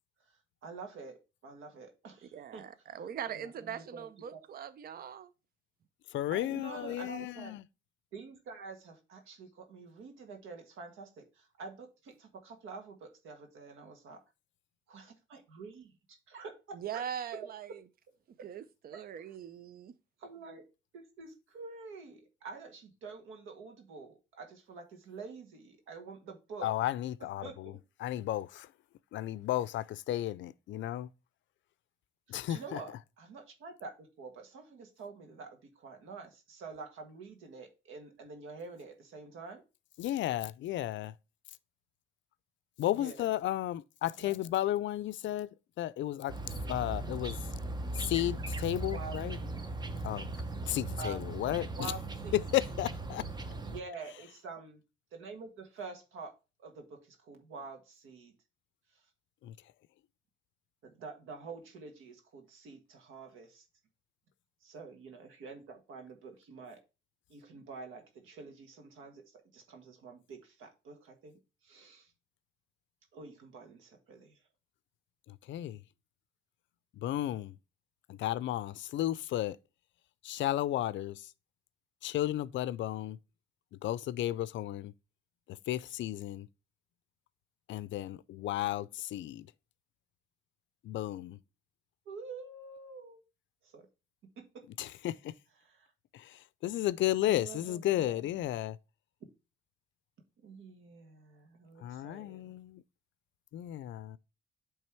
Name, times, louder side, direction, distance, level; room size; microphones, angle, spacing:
voice 1, 0.6-2.6 3.3-4.4 6.3-7.5 8.1-14.2 14.9-17.0 17.3-17.4 18.9-19.3 20.2-20.6 20.9-26.7 27.4-27.8 32.5-39.6 42.9-43.3 44.2-44.5 48.9-49.6 51.0-51.3 51.7-52.6 53.6-54.8 55.1-56.3 56.6-58.3 58.9-59.0 60.8-63.7 64.6-66.8 67.3-72.1 73.1-74.4 92.1-93.2 93.6-93.9 94.4-94.6 95.6-95.9 97.3-98.3 100.4-102.5, right 4 dB, 85° right, 1.7 m, -47 dB
voice 2, 2.3-5.3 16.7-17.8 18.4-19.9, right 9 dB, 50° right, 0.6 m, -41 dB
voice 3, 6.1-7.6 26.6-27.7 28.0-28.7 29.1-31.1 32.3-32.8 40.0-41.1 42.8-46.3 46.7-47.4 47.9-49.4 50.0-50.3 50.6-51.9 52.3-53.3 59.4-59.5 75.3-75.8 76.9-77.6 78.1-79.6 80.2-81.3 82.0-83.2 83.8-84.9 85.5-86.5 87.7-89.5 90.8-91.4 94.8-95.3 96.1-98.8 101.8-102.8 103.5-104.2, left 13 dB, 70° left, 0.4 m, -33 dB
sound 1, 46.3-53.8, right 2 dB, 20° right, 0.9 m, -38 dB
8.7 x 3.4 x 4.4 m
cardioid pair, 90°, 20 cm